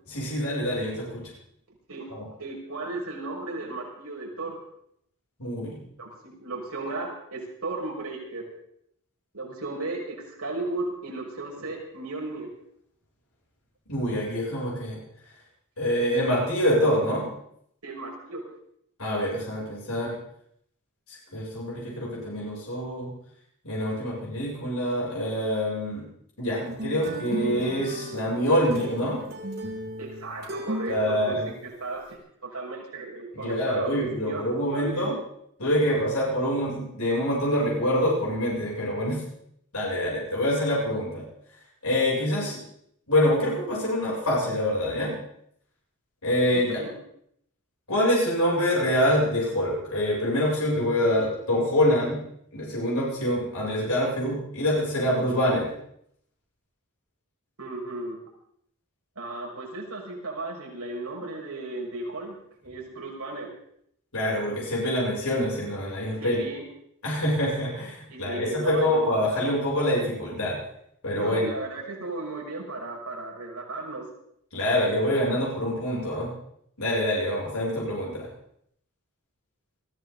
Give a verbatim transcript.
Sí, sí, dale, dale, yo te escucho. Sí. Eh, ¿cuál es el nombre del martillo de Thor? Uy, La opción, la opción A, Stormbreaker. La opción B, Excalibur. Y la opción C, Mjolnir. uy, aquí es como que... eh, el martillo de Thor, ¿no? El martillo. A ver, déjame pensar. Es un hombre que creo que también lo usó en la última película. Em, ya, creo que es la Mjolnir, ¿no? Exacto, correcto. Pues sí Ya, que estás totalmente ya, conectado con uy, el pero por un señor. Muy momento bien. tuve que pasar por un, de un montón de recuerdos por mi mente, pero bueno, dale, dale, te voy a hacer la pregunta. Eh, quizás, bueno, creo que va a ser una fácil, la verdad, ¿ya? Eh, ya. Ok. ¿Cuál es el nombre real de Hulk? Eh, primera opción te voy a dar Tom Holland, la segunda opción Andrés Garfield y la tercera Bruce Banner. Ujú. Ah, pues esta sí está fácil. El nombre de, de Hulk es Bruce Banner. Claro, porque siempre la mencionas en, la- en la misma peli. Sí, sí, Claro, sí. eso fue No, como para estuvo. bajarle un poco la dificultad. Pero No, la bueno, verdad que estuvo muy bien para, para relajarnos. claro, yo voy ganando por un punto, ¿no? Dale, dale, vamos a ver tu pregunta.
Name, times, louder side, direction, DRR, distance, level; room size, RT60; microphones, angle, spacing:
voice 1, 0.1-1.2 2.1-2.2 5.4-5.8 13.9-15.0 15.8-17.3 19.0-20.1 21.1-23.1 23.6-26.0 26.4-29.2 30.9-31.5 33.3-35.1 35.6-39.2 39.7-41.2 41.8-42.6 43.1-45.1 46.2-46.8 47.9-52.2 52.5-55.7 64.1-66.4 67.0-70.6 71.0-71.5 74.5-76.3 76.8-78.3, equal, 80° left, -4 dB, 7.7 m, -25 dB
voice 2, 2.4-4.6 6.0-8.5 9.3-12.5 17.8-18.4 30.0-31.4 31.6-32.1 32.4-35.0 46.5-46.9 57.6-58.2 59.2-62.4 62.6-63.5 66.2-66.6 68.1-69.1 71.1-74.1, right 2 dB, 70° right, -2 dB, 6.0 m, -35 dB
sound 1, 26.6-32.1, equal, 50° right, 4.1 m, -35 dB
22.5 x 15.5 x 4.1 m, 0.70 s
head